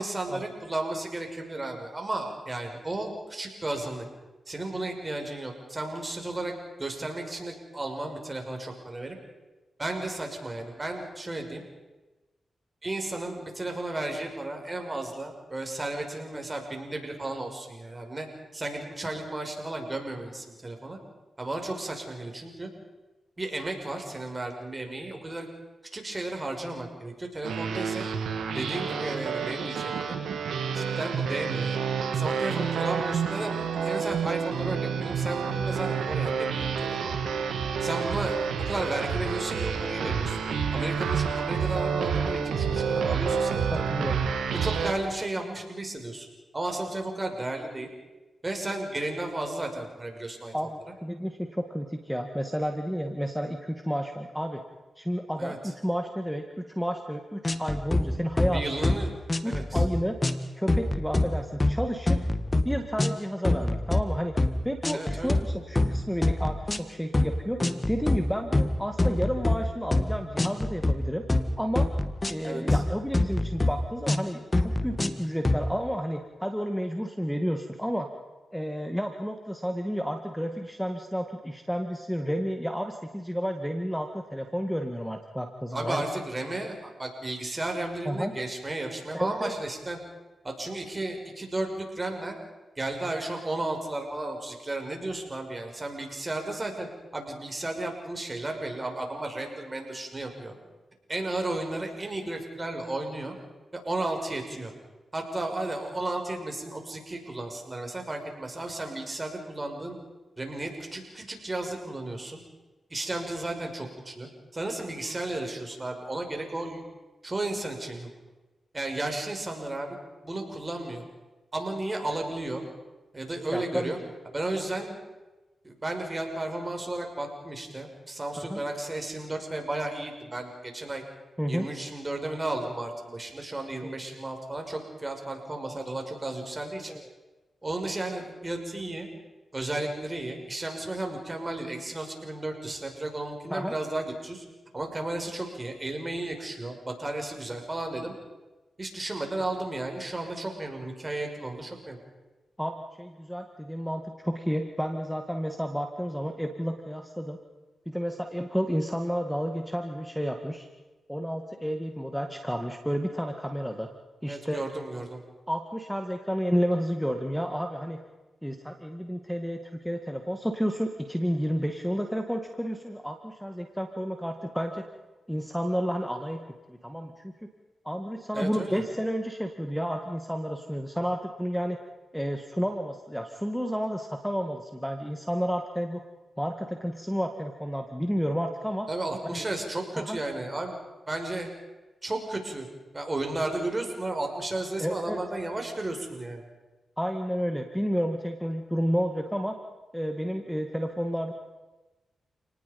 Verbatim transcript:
insanların kullanması gerekebilir abi. Ama yani o küçük bir azınlık. Senin buna ihtiyacın yok. Sen bunu statü olarak göstermek için de alman bir telefona çok para verip. Ben de saçma yani. Ben şöyle diyeyim. Bir insanın bir telefona vereceği para en fazla böyle servetinin mesela binde biri falan olsun yani. Yani ne? Sen gidip üç aylık maaşını falan gömmemelisin telefona. Ya bana çok saçma geliyor çünkü bir emek var, senin verdiğin bir emeği. O kadar küçük şeyleri harcamamak gerekiyor. Telefonda ise dediğin gibi yani, yani benim diyeceğim cidden bu değmiyor. Sana telefon kullanmıyorsun neden? Yani sen iPhone'dan örnek vereyim, sen bunu zaten oraya hak etmiyorsun. Sen buna o kadar vergi veriyorsun ki o parayı veriyorsun. Amerika'da çok Amerika'da adamlar iki üç buçuk kadar alıyorsun, sen bu çok değerli bir şey yapmış gibi hissediyorsun. Ama aslında bu telefon kadar değerli değil. Ve sen gereğinden fazla zaten para veriyorsun iPhone'lara. Abi dediğin şey çok kritik ya. Mesela dedin ya, mesela iki üç maaş var. Abi şimdi adam üç evet. maaş ne demek? üç maaş demek üç ay boyunca senin hayatını, üç evet. ayını köpek gibi affedersin çalışıp bir tane cihaza vermek, tamam mı? Hani ve bu evet, şu, evet. şu kısmı beni artık çok şey yapıyor. Dediğim gibi ben aslında yarım maaşını alacağım cihazla da yapabilirim. Ama e, evet. yani o bile bizim için baktığınız zaman hani çok büyük ücretler ama hani hadi onu mecbursun veriyorsun ama Ee, ya bu noktada sana dediğim gibi artık grafik işlemcisinden tut, işlemcisi, RAM'i, ya abi sekiz gigabayt RAM'inin altında telefon görmüyorum artık baktığınız zaman. Abi artık RAM'i, bak bilgisayar RAM'lerinde geçmeye, yarışmaya falan başladı. Eskiden, çünkü iki dörtlük RAM'ler geldi abi şu an on altılar falan, otuz ikiler ne diyorsun abi yani? Sen bilgisayarda zaten, abi bilgisayarda yaptığımız şeyler belli abi, adamlar render render şunu yapıyor. En ağır oyunları en iyi grafiklerle oynuyor ve on altı yetiyor. Hatta hadi on altı yetmesin, otuz iki kullansınlar mesela, fark etmez. Abi sen bilgisayarda kullandığın RAM'i net küçük küçük cihazda kullanıyorsun. İşlemci zaten çok güçlü. Sen nasıl bilgisayarla yarışıyorsun abi? Ona gerek o çoğu insan için yok. Yani yaşlı insanlar abi bunu kullanmıyor. Ama niye alabiliyor? Ya da öyle ya, görüyor. Ben, ben o yüzden ben de fiyat performans olarak baktım işte. Samsung Galaxy S yirmi dört ve bayağı iyiydi. Ben geçen ay yirmi üç yirmi dörde mi ne aldım Mart'ın başında. Şu anda yirmi beş yirmi altı falan, çok fiyat farkı olmasa dolar çok az yükseldiği için. Onun dışı yani fiyatı iyi, özellikleri iyi. İşlemcisi mesela mükemmel değil. Exynos iki bin dört yüz Snapdragon'unkinden biraz daha güçsüz. Ama kamerası çok iyi, elime iyi yakışıyor, bataryası güzel falan dedim. Hiç düşünmeden aldım yani. Şu anda çok memnunum. Hikayeye yakın oldu, çok memnunum. Abi şey güzel, dediğim mantık çok iyi. Ben de zaten mesela baktığım zaman Apple'la kıyasladım. Bir de mesela Apple insanlara dalga geçer gibi bir şey yapmış. on altı E diye bir model çıkarmış. Böyle bir tane kamerada. İşte evet, gördüm gördüm. altmış hertz ekranı yenileme hızı gördüm. Ya abi hani e, sen elli bin T L'ye Türkiye'de telefon satıyorsun. iki bin yirmi beş yılında telefon çıkarıyorsun. altmış hertz ekran koymak artık bence insanlarla hani alay etmek gibi, tamam mı? Çünkü Android sana evet, bunu beş sene önce şey yapıyordu ya, artık insanlara sunuyordu. Sen artık bunu yani E, sunamaması, yani sunduğu zaman da satamamalısın bence. İnsanlar artık hani bu marka takıntısı mı var telefonlarda bilmiyorum artık ama. Abi altmış hertz çok kötü yani. Abi bence çok kötü. Yani oyunlarda görüyorsun abi altmış hertz resmi evet, adamlardan evet. yavaş görüyorsun yani. Aynen öyle. Bilmiyorum bu teknolojik durum ne olacak ama e, benim e, telefonlar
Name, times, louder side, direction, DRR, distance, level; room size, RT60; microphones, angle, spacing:
voice 1, 0.0-4.0 4.5-6.5 6.8-9.2 9.8-11.6 12.8-18.3 18.5-21.0 21.4-22.7 23.4-25.5 25.9-28.1 28.5-30.1 30.7-31.8 32.1-33.5 33.8-37.1 37.8-38.4 38.7-40.4 40.7-44.2 44.6-46.3 46.5-47.9 48.4-50.5 55.4-55.6 58.5-59.1 59.4-59.8 64.9-65.4 72.4-72.8 85.7-90.0 90.4-92.3 92.8-100.5 101.1-103.3 103.7-104.7 105.1-110.0 110.4-112.4 112.9-116.8 117.2-118.1 118.7-120.0 120.2-121.0 121.5-122.6 123.1-124.0 124.3-125.0 125.6-131.0 131.5-136.9 137.6-139.1 139.5-144.4 144.7-148.1 148.8-152.0 164.3-165.2 178.3-178.8 188.9-190.8 191.1-191.5 192.0-192.7 192.9-196.4, right 2 dB, 30° right, 3 dB, 6.4 m, -34 dB
sound 1, 27.4-44.9, right 6 dB, 85° right, 2.1 m, -29 dB
voice 2, 43.7-44.2 50.5-54.6 55.0-58.6 59.4-60.2 60.5-62.2 62.6-64.4 64.6-67.6 67.9-71.2 71.6-71.9 72.3-78.1 78.5-86.0 88.1-88.3 89.1-89.5 123.5-124.1 128.4-128.6 131.4-131.7 133.8-133.9 136.9-137.0 143.5-143.7 152.6-157.4 157.9-160.7 161.1-163.9 164.2-164.6 165.5-168.0 168.4-174.9 175.3-177.4 177.9-181.8 182.1-186.0 186.4-188.9 189.2-189.4 190.0-190.2 194.8-195.2 197.0-199.6 199.9-201.3, equal, ahead, 5 dB, 2.1 m, -31 dB
Level music brackground, 57.4-58.1 58.4-58.6 58.8-59.0 59.3-59.9 60.2-60.4 60.7-61.3 61.6-61.8 62.1-62.7 63.0-63.2 63.4-64.0 64.4-64.5 64.8-65.4 65.7-66.0 66.2-66.8 67.1-67.3 67.6-68.3 68.5-69.6 69.9-70.1 70.4-70.9 71.3-71.5 71.7-72.9 73.1-73.8 74.1-74.3 74.5-75.2 75.4-75.6, left 2 dB, 25° left, 1.8 m, -25 dB
29.5 x 19.5 x 5.5 m, 1.2 s
cardioid pair, 50°, 0 cm